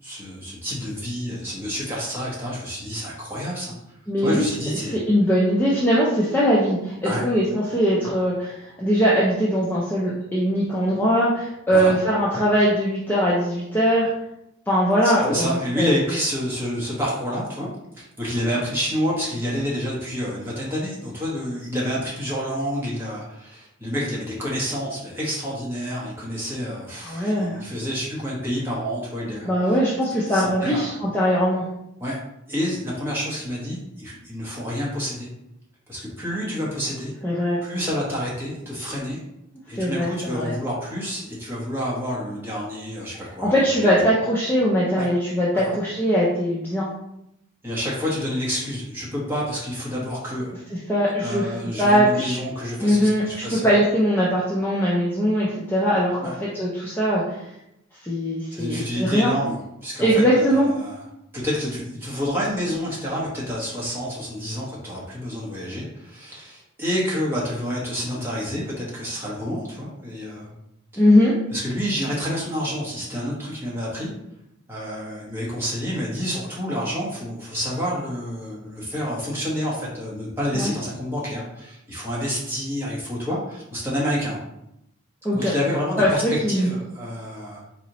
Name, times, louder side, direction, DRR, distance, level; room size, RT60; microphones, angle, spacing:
voice 1, 0.0-3.7 4.2-5.0 7.0-7.2 11.7-12.0 15.0-17.7 18.0-29.8 30.1-31.0 32.0-32.2 32.5-35.3 35.9-37.1 37.6-39.2 39.7-43.9 45.0-45.1 45.5-45.7 47.6-50.5 51.2-53.7 56.2-56.3 58.5-59.6 59.8-61.0 61.3-70.5 70.9-71.0 71.5-74.1 74.7-84.4 85.3-87.6, equal, 10° right, -6 dB, 1.1 m, -28 dB
voice 2, 4.1-4.5 4.9-14.1 14.7-16.0 27.0-27.6 29.5-31.6 37.2-37.6 39.7-40.5 43.4-46.9 50.9-51.5 51.8-52.4 52.8-57.4 58.0-59.3 60.0-60.7 71.0-71.3 80.5-80.7 85.2-85.5 86.0-86.7, equal, 10° left, -7 dB, 0.5 m, -21 dB
4.0 x 2.9 x 2.9 m, 0.83 s
head